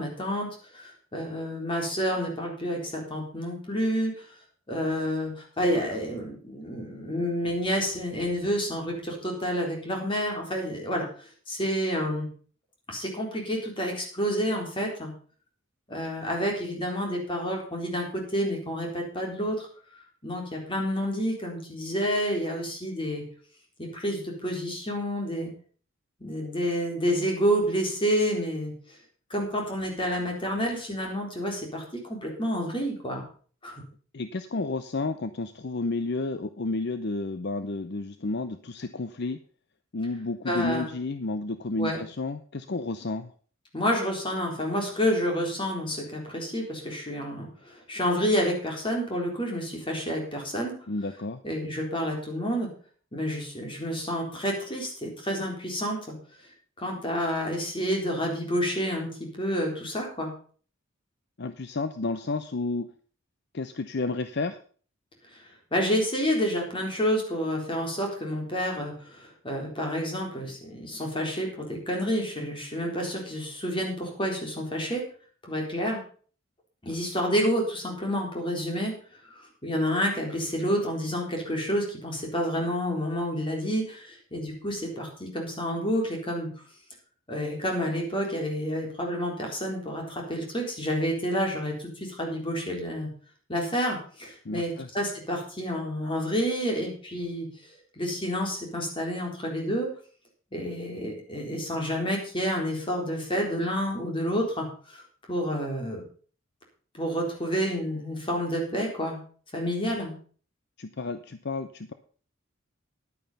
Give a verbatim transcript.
Ma tante, heu, ma sœur ne parle plus avec sa tante non plus, heu, enfin il y a et m m mes nièces et et neveux sont en rupture totale avec leur mère, enfin il voilà. C'est, hem, c'est compliqué, tout a explosé en fait, heu, avec évidemment des paroles qu'on dit d'un côté, mais qu'on répète pas de l'autre. Donc il y a plein de non-dits comme tu disais, il y a aussi des des prises de position, des des des des égos blessés, mais comme quand on était à la maternelle finalement, tu vois? C'est parti complètement en vrille, quoi. Et qu'est-ce qu'on ressent quand on se trouve au milieu au au milieu de, ben, de de justement de tous ces conflits où beaucoup de Heu, non-dits, manque de ouais. communication? Qu'est-ce qu'on ressent? Moi je ressens enfin moi ce que je ressens dans ce cas précis, parce que je suis en je suis en vrille avec personne pour le coup, je me suis fâchée avec personne Mmh, d'accord. et je parle à tout le monde, mais je suis je me sens très triste et très impuissante quant à essayer de rabibocher un petit peu, heu, tout ça, quoi. Impuissante dans le sens où qu'est-ce que tu aimerais faire? Bah, j'ai essayé déjà plein de choses pour, heu, faire en sorte que mon père, heu heu, par exemple, s ils sont fâchés pour des conneries, je je suis même pas sûre qu'ils se souviennent pourquoi ils se sont fâchés, pour être claire. Des histoires d'ego tout simplement pour résumer, où il y en a un qui a blessé l'autre en disant quelque chose qu'il pensait pas vraiment au moment où il l'a dit et du coup c'est parti comme ça en boucle et comme heu et comme à l'époque il y avait il y avait probablement personne pour rattraper le truc, si j'avais été là, j'aurais tout de suite rabiboché le l'affaire. Mais tout ça c'est parti en en vrille et puis le silence s'est installé entre les deux et et et sans jamais qu'il y ait un effort de fait de l'un ou de l'autre pour, heu, pour retrouver une une forme de paix quoi, familiale. Tu parles tu parles tu par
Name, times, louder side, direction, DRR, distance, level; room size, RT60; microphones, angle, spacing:
voice 1, 0.0-4.3 4.7-12.3 12.9-15.1 15.9-19.7 20.2-23.2 23.9-25.5 26.2-28.7 29.3-33.2 33.6-33.7 40.5-40.9 41.8-42.0 43.7-50.7 51.4-52.7 53.1-56.2 56.8-59.1 59.4-60.3 65.3-65.4 65.7-75.0 75.4-76.0 76.8-78.9 79.3-86.5 87.3-93.1 93.5-97.5 98.0-99.9 100.5-105.0 105.3-106.0 106.9-109.2 109.5-110.1, equal, 25° left, 1 dB, 3.9 m, -29 dB
voice 2, 34.1-39.4 39.9-43.3 50.9-51.4 61.4-62.9 63.5-64.6 94.4-94.9 110.8-111.9, left 3 dB, 55° left, 11 dB, 0.6 m, -31 dB
11.0 x 9.2 x 5.5 m, 0.42 s
head